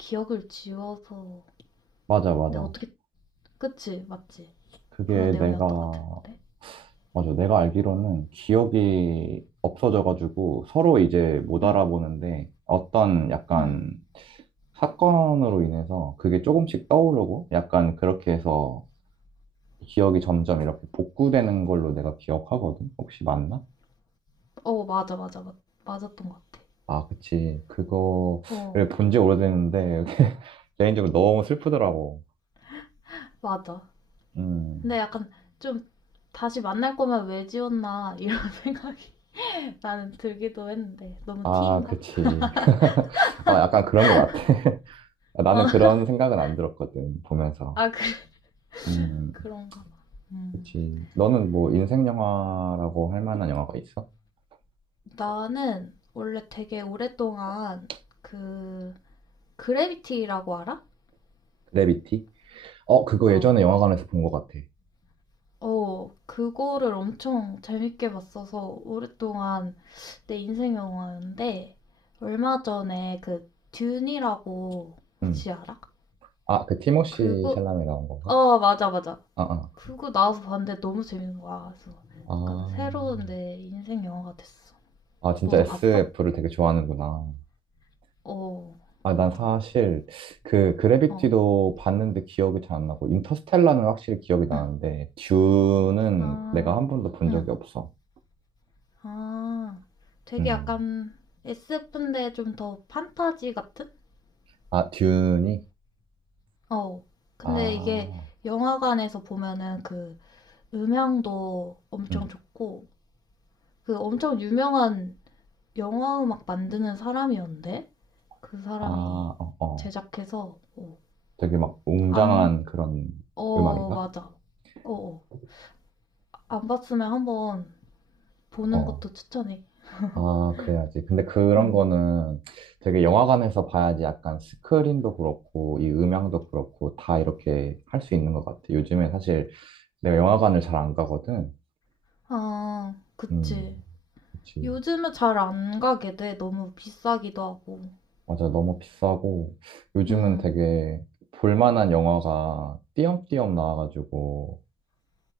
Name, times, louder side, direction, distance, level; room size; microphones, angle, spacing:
voice 1, 0.0-1.4 2.5-2.7 3.6-4.5 5.1-5.9 6.2-6.4 11.6-11.8 13.6-13.8 24.6-25.5 25.9-26.4 28.5-28.8 32.6-33.8 34.8-35.8 36.3-41.9 42.1-43.6 44.0-44.4 45.5-45.9 46.4-46.5 47.8-48.3 48.7-49.9 50.3-50.7 55.1-57.9 58.2-58.9 59.6-60.8 63.3-63.4 65.6-71.7 72.2-73.4 73.7-74.9 75.3-75.7 77.2-77.6 78.3-79.1 79.8-84.5 85.5-85.8 88.2-88.7 89.2-89.5 91.1-91.2 94.5-94.7 96.2-96.7 97.3-97.5 99.0-99.8 100.3-101.1 101.4-103.9 106.7-107.0 107.4-112.9 113.9-115.1 115.7-117.8 118.4-119.2 119.8-120.9 122.1-122.5 123.4-124.3 124.8-125.2 125.5-125.7 126.5-127.7 128.5-128.9 129.3-130.2 130.5-130.7 131.6-131.8 142.3-143.7 144.6-147.9 150.1-150.5, left 4 dB, 50° left, 1.4 m, -29 dB
voice 2, 2.1-2.7 5.0-6.2 6.6-6.8 7.1-14.4 14.8-18.8 19.9-23.6 26.9-32.2 34.3-34.8 41.4-42.9 43.5-44.3 44.6-45.0 45.3-47.8 48.8-49.3 50.7-53.8 61.7-62.2 62.5-64.4 75.2-75.4 76.5-78.2 79.4-79.7 82.3-82.9 85.2-87.3 89.0-97.9 100.4-100.7 104.7-105.6 107.4-108.2 112.1-112.2 118.8-119.9 121.4-123.1 123.6-124.0 128.7-128.9 130.2-139.8 140.0-141.5 143.3-143.7 144.6-144.7 148.3-151.0 151.3-154.5, right 8 dB, 85° right, 0.8 m, -23 dB
9.5 x 4.6 x 4.9 m
wide cardioid pair, 140°, 9 cm